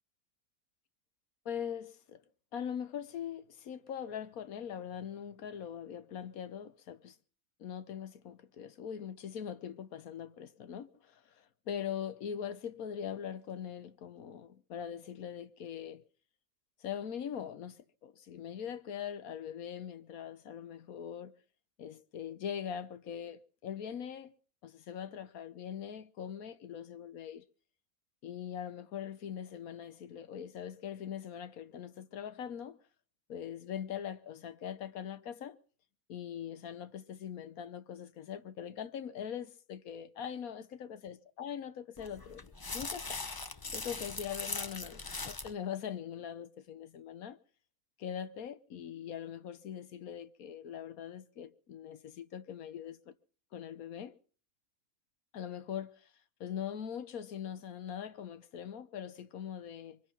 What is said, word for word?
Pues, a lo mejor sí sí puedo hablar con él, la verdad nunca lo había planteado, o sea, pues, no tengo así como que tú digas: "Uy, muchísimo tiempo pasando por esto", ¿no? Pero igual sí podría hablar con él como para decirle de que, o sea, mínimo, no sé, o si me ayuda a cuidar al bebé mientras a lo mejor, este, llega, porque él viene, o sea, se va a trabajar, viene, come y luego se vuelve a ir. Y a lo mejor el fin de semana decirle: "Oye, ¿sabes qué? El fin de semana que ahorita no estás trabajando, pues vente a la o sea, quédate acá en la casa y, o sea, no te estés inventando cosas que hacer", porque le encanta inv él es de que: "Ay, no, es que tengo que hacer esto. Ay, no, tengo que hacer el otro". Nunca está. Yo tengo que decir: "A ver, no, no, no, no, no te me vas a ningún lado este fin de semana, quédate", y a lo mejor sí decirle de que: "La verdad es que necesito que me ayudes con con el bebé". A lo mejor, pues, no mucho, sino, o sea, nada como extremo, pero sí como de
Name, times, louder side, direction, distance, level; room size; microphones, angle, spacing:
voice 1, 1.4-2.2 2.5-7.2 7.6-16.0 16.8-21.3 21.8-24.3 24.6-27.4 28.2-32.8 33.3-35.6 36.1-40.6 41.0-42.5 42.7-43.2 43.7-47.4 48.0-53.1 53.5-54.1 55.3-56.1 56.4-60.0, left 8 dB, 75° left, 1.3 m, -42 dB
sound 1, 42.0-45.5, left 3 dB, 25° left, 0.4 m, -40 dB
24.0 x 9.5 x 6.0 m
omnidirectional pair, 1.5 m